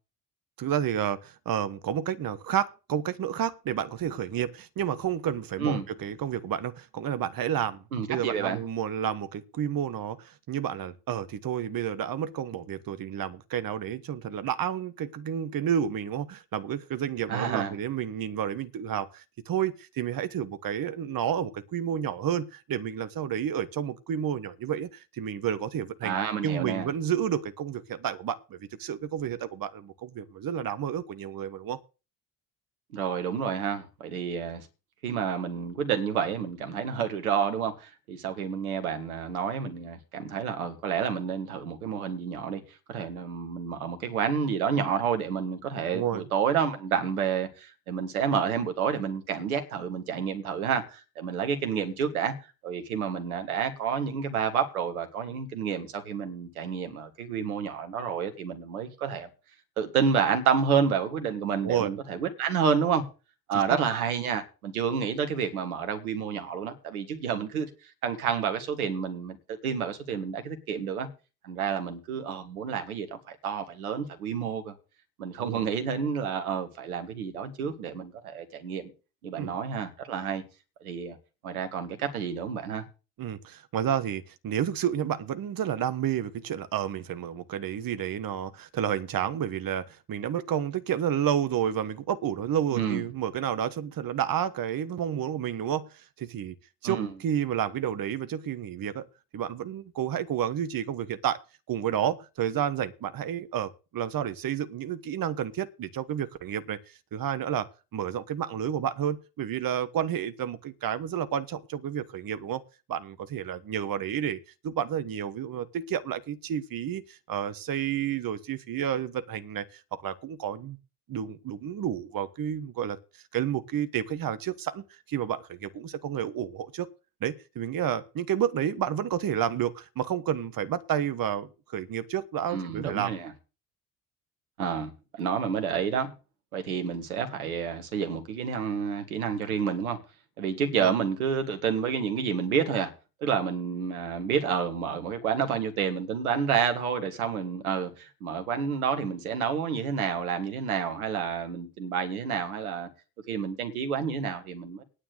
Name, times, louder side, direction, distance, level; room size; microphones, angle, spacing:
voice 1, 0.6-7.8 8.1-26.2 26.4-31.8 45.9-46.2 61.6-61.9 63.5-63.8 75.4-75.6 79.3-79.5 83.2-96.5 96.8-99.0 99.3-101.4 101.7-112.6 112.9-120.8 121.1-123.0 123.3-124.8 125.1-126.9 127.2-133.1 140.8-140.9, right 9 dB, 50° right, 1.3 m, -30 dB
voice 2, 7.9-8.6 17.3-17.7 26.0-26.9 32.9-34.7 35.0-42.6 42.9-52.3 52.6-59.3 59.8-63.0 63.5-71.1 71.4-74.7 75.2-78.9 79.2-80.4 80.8-81.2 81.4-82.8 92.7-93.0 96.8-97.1 132.5-133.3 134.6-136.1 136.5-140.0 140.4-142.9 143.2-152.9 153.3-154.8, right 7 dB, 90° right, 1.6 m, -29 dB
10.0 x 8.5 x 6.6 m
hypercardioid pair, 45°, 42 cm